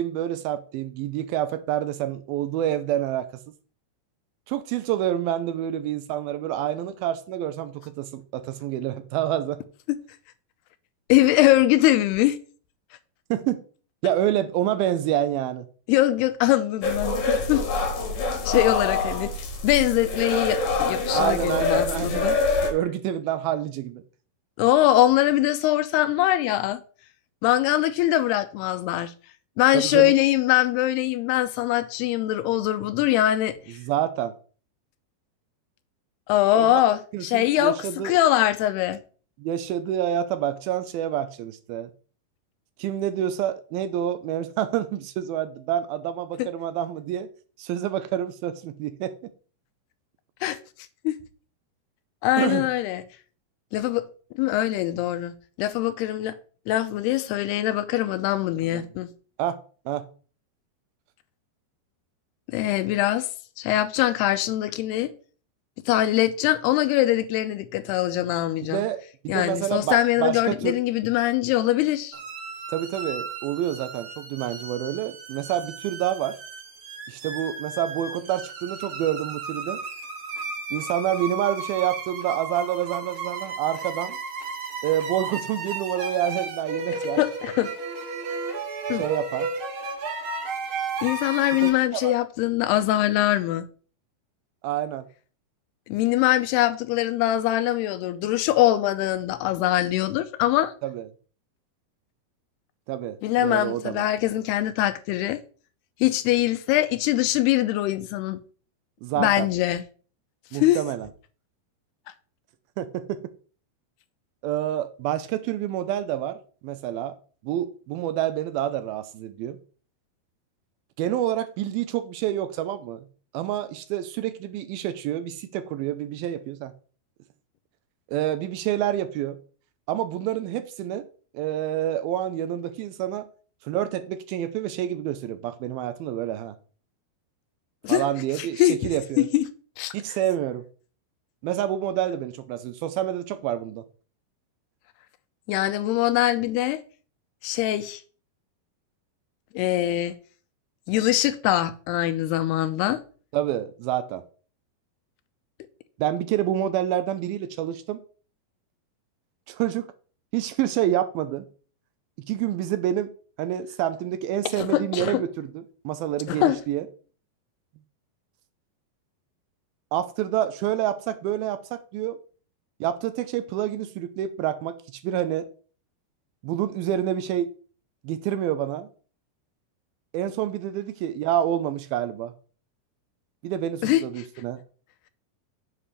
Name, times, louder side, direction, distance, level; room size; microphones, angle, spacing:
voice 1, 0.0-3.3 4.5-9.6 13.3-13.6 14.0-15.7 21.1-24.0 29.7-30.1 33.8-34.3 36.6-36.7 37.1-38.2 39.4-41.9 42.8-47.3 47.6-49.3 52.4-52.6 58.6-58.8 59.4-59.6 59.9-60.1 68.7-70.8 72.7-76.4 77.1-79.8 80.7-84.2 84.8-87.2 89.0-89.5 91.6-92.2 94.6-95.1 100.8-101.1 102.9-104.1 109.0-109.5 110.5-111.1 112.8-113.2 114.4-116.4 116.6-117.1 117.4-119.6 121.0-123.1 123.3-126.7 128.1-129.4 129.9-131.1 131.3-133.3 133.7-136.6 137.9-139.3 139.9-140.6 141.4-143.8 153.3-154.2 156.0-158.0 159.5-159.9 160.3-161.5 162.3-163.1 163.4-166.9 169.9-172.2 172.8-174.8 175.0-175.5 176.4-177.5 178.0-178.9 180.1-182.3 183.4-184.6, right 12 dB, 80° right, 2.4 m, -27 dB
voice 2, 11.1-12.4 15.9-17.7 18.5-19.3 19.6-22.4 24.6-26.8 27.4-29.1 29.6-33.8 36.3-39.0 46.4-46.5 50.4-50.6 51.0-51.2 52.2-53.0 53.7-54.1 54.4-56.3 56.7-59.1 62.5-63.3 63.6-65.1 65.9-68.8 69.3-72.2 87.2-87.7 88.9-89.1 91.0-93.7 95.9-100.7 103.2-105.4 106.0-108.4 109.2-109.8 110.5-110.8 137.8-138.1 138.4-138.8 139.2-139.5 139.8-139.9 145.5-146.8 147.4-148.0 149.5-150.1 150.9-153.0 164.6-165.2 166.3-166.6 183.8-184.0, left 14 dB, 85° left, 2.7 m, -22 dB
sound 1, 16.8-22.7, left 3 dB, 65° left, 3.3 m, -25 dB
Violin pain, 72.1-91.7, right 4 dB, 60° right, 1.4 m, -34 dB
7.8 x 5.0 x 5.6 m
omnidirectional pair, 4.6 m